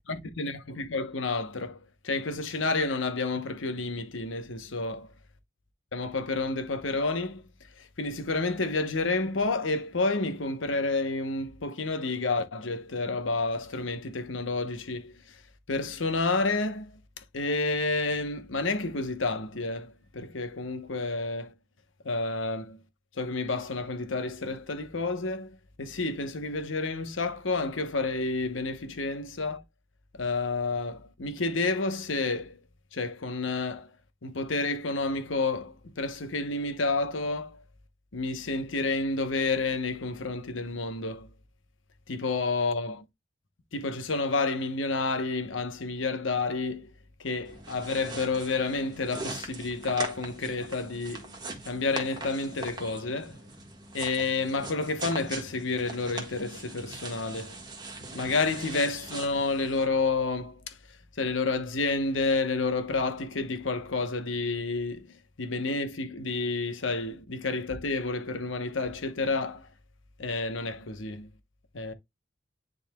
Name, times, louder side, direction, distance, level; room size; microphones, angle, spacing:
voice 1, 0.1-1.8 2.0-5.0 5.9-7.4 7.8-15.4 15.7-21.5 22.0-22.8 23.2-29.6 30.2-32.6 32.9-33.9 34.2-37.6 38.1-41.3 42.1-43.0 43.7-46.9 47.2-51.3 51.7-53.4 53.9-57.6 58.1-60.8 61.2-69.7 70.2-71.3 71.7-71.9, left 3 dB, 80° left, 1.0 m, -30 dB
sound 1, 47.4-59.9, right 3 dB, 20° right, 1.6 m, -41 dB
10.0 x 4.1 x 2.3 m
head